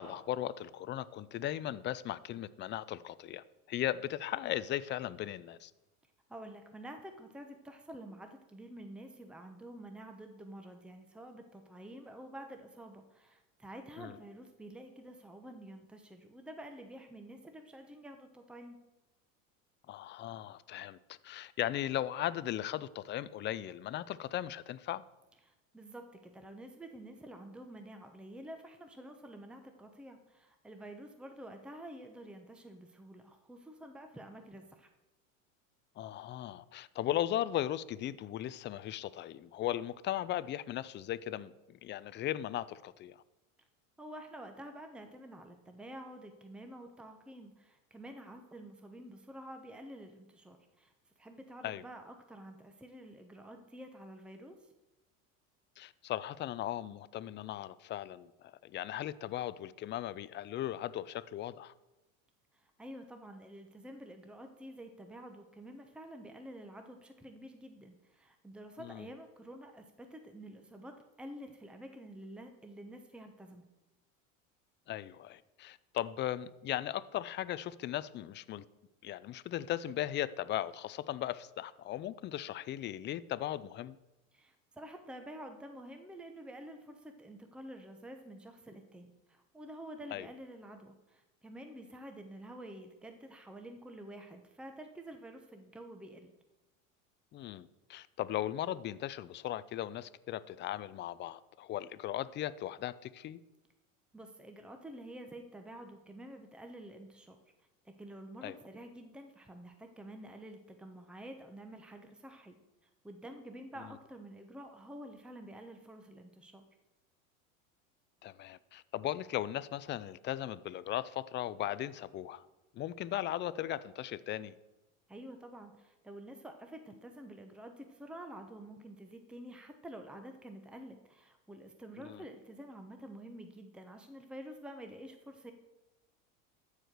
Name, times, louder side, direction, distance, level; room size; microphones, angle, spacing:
voice 1, 0.0-5.7 14.0-14.2 19.9-25.0 36.0-43.2 51.6-51.8 55.8-61.7 68.8-69.1 74.9-78.6 79.0-84.0 90.1-90.3 97.3-103.4 108.4-108.6 118.2-122.5 122.7-124.5 132.0-132.2, left 12 dB, 30° left, 0.4 m, -37 dB
voice 2, 6.3-18.8 25.5-34.9 44.0-50.9 51.2-54.6 62.5-73.6 84.3-96.3 104.1-107.4 107.8-112.6 112.8-116.6 125.1-135.5, right 1 dB, ahead, 0.9 m, -49 dB
13.5 x 4.9 x 6.6 m
hypercardioid pair, 100°, 41 cm